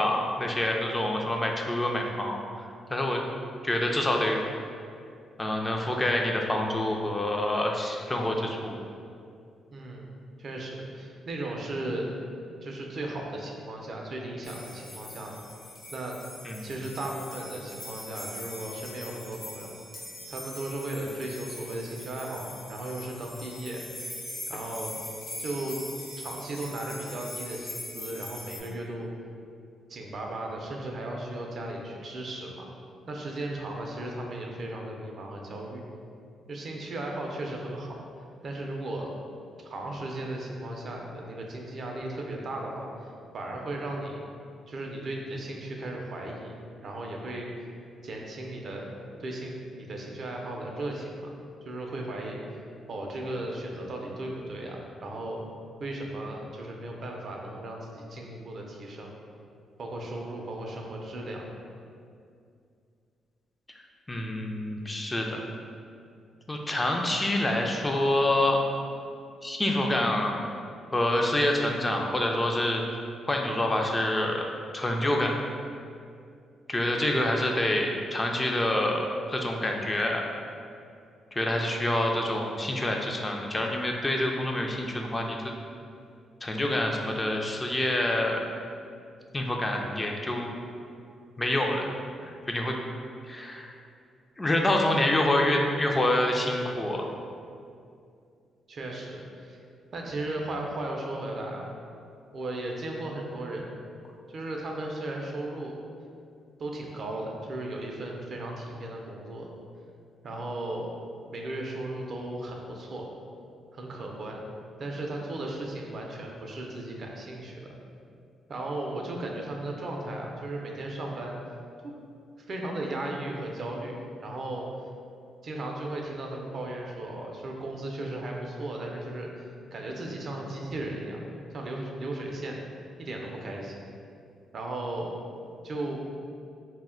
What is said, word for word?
啊那些，比如说我们说买车买房，但是我觉得至少得，嗯、能覆盖你的房租和生活支出。嗯，确实，那种是就是最好的情况下，最理想的情况下嘛。那其实大部分的情况下，就是我身边有很多朋友，他们都是为了追求所谓的兴趣爱好，然后又是刚毕业，然后就长期都拿着比较低的薪资，然后每个月都紧巴巴的，甚至还要需要家里去支持嘛。那时间长了，其实他们也非常的迷茫和焦虑。就兴趣爱好确实很好，但是如果长时间的情况下，你的那个经济压力特别大的话，反而会让你就是你对你的兴趣开始怀疑，然后也会减轻你的对兴你的兴趣爱好的热情嘛，就是会怀疑哦这个选择到底对不对呀？然后为什么就是没有办法能让自己进一步的提升，包括收入，包括生活质量。嗯，是的，就长期来说，幸福感和事业成长，或者说是换一种说法是成就感，觉得这个还是得长期的这种感觉，觉得还是需要这种兴趣来支撑。假如你们对这个工作没有兴趣的话，你这成就感什么的，事业幸福感也就没有了，就你会人到中年越活越越活越辛苦。确实，但其实话话又说回来啊，我也见过很多人，就是他们虽然收入都挺高的，就是有一份非常体面的工作，然后每个月收入都很不错，很可观，但是他做的事情完全不是自己感兴趣的。然后我就感觉他们的状态啊，就是每天上班就非常的压抑和焦虑，然后经常就会听到他们抱怨说，哦，就是工资确实还不错，但是就是感觉自己像机器人一样，像流流水线，一点都不开心。然后就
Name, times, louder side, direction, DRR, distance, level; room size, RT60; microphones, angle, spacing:
voice 1, 0.0-3.2 3.6-4.4 5.4-8.8 16.4-16.7 64.1-65.4 66.5-68.6 69.4-70.4 70.9-74.4 74.7-75.4 76.7-80.2 81.3-85.4 86.4-88.4 89.3-90.5 91.4-91.9 92.2-92.8 93.3-93.7 94.4-97.1, left 1 dB, 20° left, 1 dB, 0.3 m, -27 dB
voice 2, 9.7-10.1 10.4-12.1 12.6-15.4 15.9-16.2 16.6-19.7 20.3-23.8 24.5-25.0 25.4-25.8 26.2-29.1 29.9-32.7 33.1-35.8 36.5-38.0 38.4-39.1 39.6-44.2 44.7-46.6 46.8-47.5 48.0-48.9 49.2-51.3 51.7-52.6 52.9-55.5 55.8-59.2 59.8-61.5 98.7-99.6 99.9-101.7 102.3-103.7 104.3-105.8 106.6-109.5 110.2-110.9 111.3-113.1 113.7-114.4 114.8-117.7 118.5-121.3 121.8-121.9 122.4-124.6 125.4-131.2 131.5-132.6 133.0-133.8 134.5-135.1 135.6-136.0, right 1 dB, 55° right, 0 dB, 0.4 m, -36 dB
sound 1, 14.4-28.6, left 1 dB, 55° left, 0.7 m, -42 dB
2.1 x 2.1 x 3.6 m, 2.4 s
supercardioid pair, 70°, 0 cm